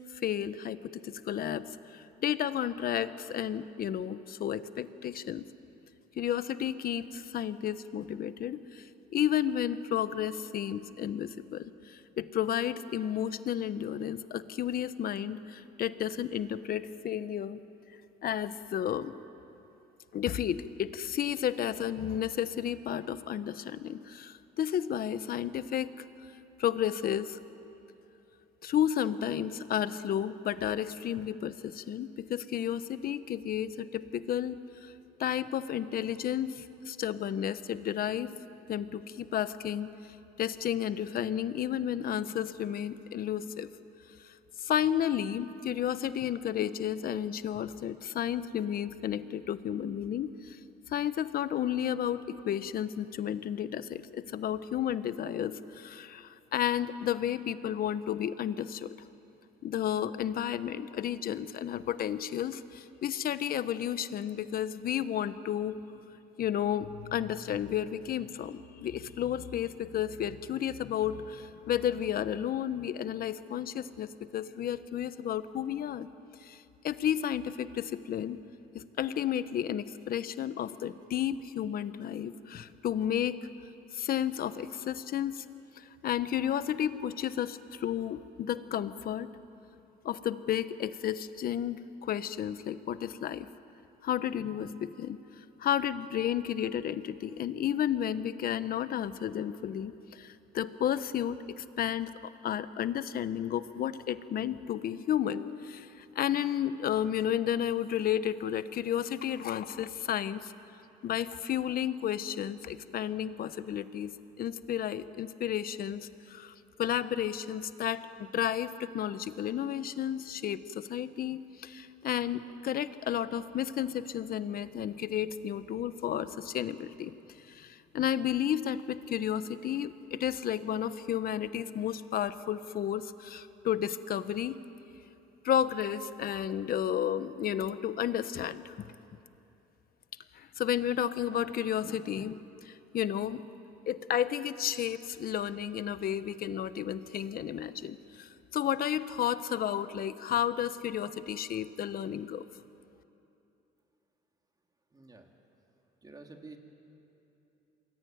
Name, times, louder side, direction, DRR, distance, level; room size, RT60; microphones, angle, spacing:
voice 1, 0.1-5.4 6.2-17.6 18.2-19.1 20.1-26.1 26.6-27.4 28.6-34.9 35.2-38.3 38.7-39.9 40.4-43.7 44.2-50.6 50.9-58.9 59.6-65.8 66.4-76.1 76.4-78.4 78.7-83.4 83.9-85.4 85.8-89.3 90.0-93.5 94.0-102.1 102.4-110.5 111.0-127.2 127.4-134.6 135.4-138.9 140.3-143.4 143.9-152.5, left 10 dB, 60° left, 13 dB, 1.1 m, -32 dB
voice 2, 154.9-155.3 156.0-156.6, right 3 dB, 20° right, 3 dB, 3.1 m, -49 dB
27.5 x 21.5 x 9.4 m, 2.9 s
cardioid pair, 100°, 17 cm